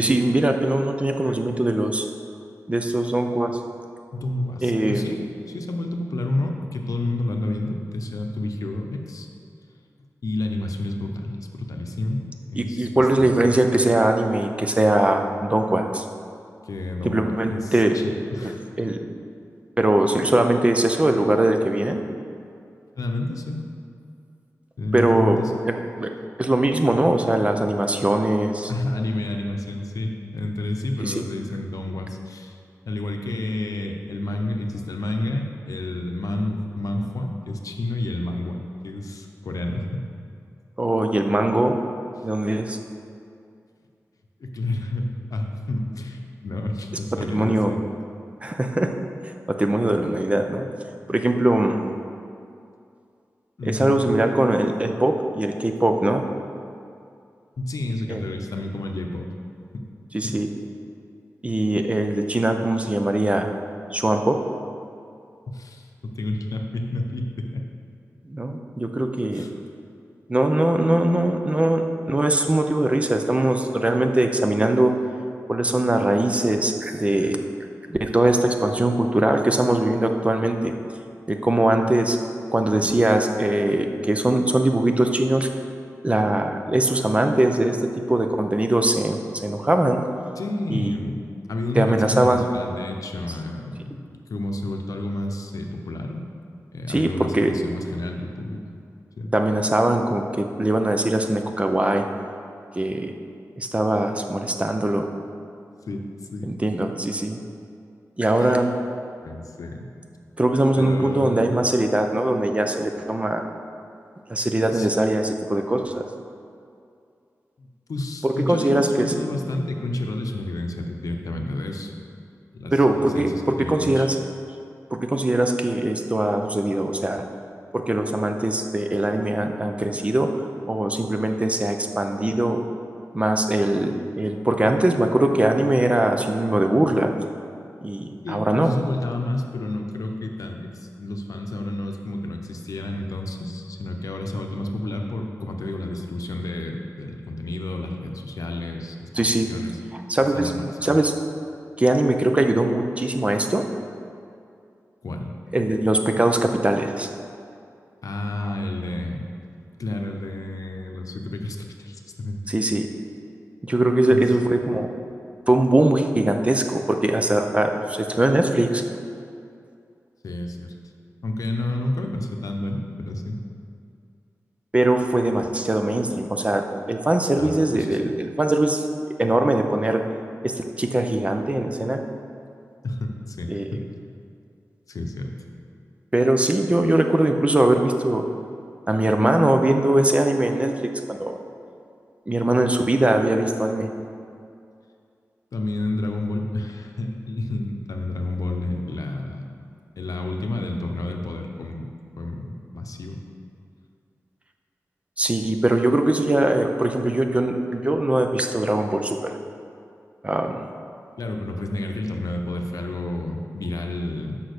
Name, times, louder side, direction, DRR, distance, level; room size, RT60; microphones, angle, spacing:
voice 1, 0.0-2.1 2.7-3.6 4.6-5.1 12.6-16.0 17.0-18.0 18.4-18.5 18.8-19.0 19.8-22.0 24.9-25.4 25.7-26.1 26.4-28.7 31.0-31.1 40.8-41.8 42.2-42.8 47.3-47.7 48.4-48.9 49.5-50.7 51.1-51.8 53.6-56.2 58.1-58.2 60.1-60.5 61.4-63.5 63.9-64.4 68.3-69.5 70.3-74.9 75.5-77.4 77.9-80.7 81.3-82.2 82.5-85.5 86.0-90.0 90.7-90.9 91.7-92.5 96.9-97.5 99.3-102.1 102.8-103.1 103.6-105.1 106.4-107.4 108.2-108.7 110.4-113.4 114.3-116.0 118.2-119.1 122.7-123.3 123.7-124.2 124.9-127.2 127.7-130.3 130.7-132.6 133.1-137.1 137.8-138.7 149.1-149.5 150.1-150.5 150.8-151.1 151.8-153.6 155.5-157.1 162.5-162.9 163.7-164.9 165.5-168.8 174.7-176.6 176.9-178.9 179.2-180.0 180.4-182.0 183.5-183.7 186.1-188.2 188.9-191.4 192.3-193.9 205.2-209.3 210.2-210.6, right 1 dB, 20° right, 5 dB, 0.5 m, -21 dB
voice 2, 4.1-5.2 5.5-9.3 10.2-12.2 12.5-12.9 13.1-13.6 16.6-18.7 23.0-23.6 24.8-25.5 28.7-32.6 32.9-40.1 44.4-47.8 53.6-54.0 57.6-59.3 59.7-59.8 60.2-60.4 65.5-67.7 69.3-69.5 90.4-91.2 91.5-94.0 94.3-96.3 96.7-98.6 99.2-99.3 105.9-106.1 106.3-106.5 108.3-108.6 109.2-109.9 110.8-111.3 114.7-114.9 117.6-121.9 122.5-124.1 134.6-134.7 138.2-149.1 149.4-149.8 150.3-151.0 155.0-155.3 158.0-159.2 159.8-162.4 164.1-164.2 170.2-170.7 171.2-173.4 177.4-178.1 182.8-183.9 184.9-185.4 195.5-199.5 200.0-201.9 202.2-203.2 211.2-214.4, left 2 dB, 80° left, 3 dB, 0.7 m, -30 dB
6.2 x 5.7 x 6.6 m, 2.4 s
wide cardioid pair, 120°, 6 cm